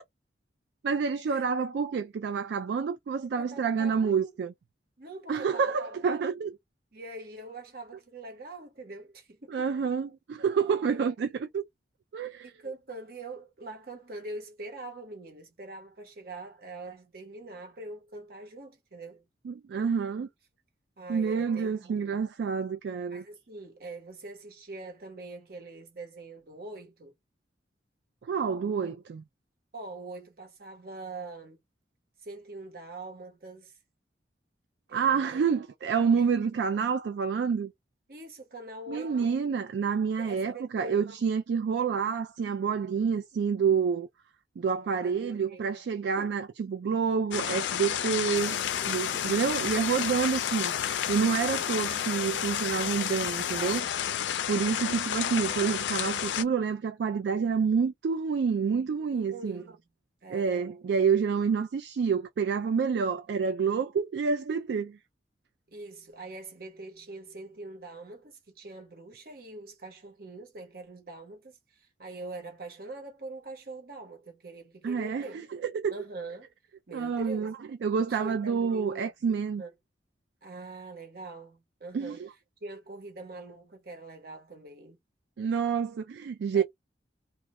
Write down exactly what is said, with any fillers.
Mas ele chorava por quê? Porque tava acabando ou porque você tava Porque tava estragando a acabando. música? Não, porque tava acabando. E aí eu achava aquilo legal, entendeu? Aham. Oh, meu Deus. E cantando, e eu lá cantando, eu esperava, menina, esperava para chegar ela de terminar para eu cantar junto, entendeu? Aham. Ai, era Meu Deus, que terrível. engraçado, cara. Mas assim, é, você assistia também aqueles desenhos do Oito? Qual do oito? Ó, o Oito passava cento e um Dálmatas. Ah, é, é o número do canal, você tá falando? isso, canal oito Menina, na do minha época eu S B T. tinha que rolar assim a bolinha assim do, do Do aparelho pra videogame. chegar na, tipo, Globo, S B T, entendeu? Ia rodando assim. E não era todos que funcionavam bem, entendeu? Por isso que, tipo assim, por exemplo, Canal Futuro, eu lembro que a qualidade era muito ruim, muito ruim, assim. Ruim. É, É, e aí eu geralmente não assistia. O que pegava melhor era Globo e S B T. isso. Aí a S B T tinha cento e um Dálmatas, que tinha a bruxa e os cachorrinhos, né, que eram os Dálmatas. Aí eu era apaixonada por um cachorro Dálmata, eu queria, porque Ah, queria é? ter. Aham, meu Deus. Ah, eu gostava Tinha do também. X-Men. Ah, legal. Aham. Tinha a Corrida Maluca, que era legal também. Nossa,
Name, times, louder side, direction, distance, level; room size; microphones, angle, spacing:
voice 1, 0.8-4.5 5.3-6.6 9.5-11.6 12.1-12.5 19.4-20.3 21.1-23.2 28.2-29.2 34.9-37.7 38.9-44.1 44.6-50.7 51.1-53.9 54.5-59.6 60.3-65.0 74.8-76.0 76.9-79.6 81.9-82.3 85.4-86.6, right 6 dB, 75° right, 0.3 m, -28 dB
voice 2, 3.4-4.3 5.0-6.1 6.9-9.7 10.9-11.0 12.4-19.3 21.0-22.2 23.1-27.1 29.7-31.6 32.2-33.8 34.9-35.5 36.1-36.2 38.1-39.4 40.2-41.1 45.0-45.6 46.2-46.4 53.5-53.8 54.8-55.0 59.1-59.8 60.2-60.5 65.7-75.4 75.9-76.5 76.9-77.5 77.9-79.1 79.6-79.7 80.4-82.2 82.6-85.0 86.5-86.6, right 2 dB, 55° right, 1.0 m, -43 dB
sound 1, 47.3-56.4, left 9 dB, 90° left, 0.4 m, -31 dB
sound 2, 48.3-53.8, left 5 dB, 30° left, 0.6 m, -45 dB
2.2 x 2.2 x 2.9 m
head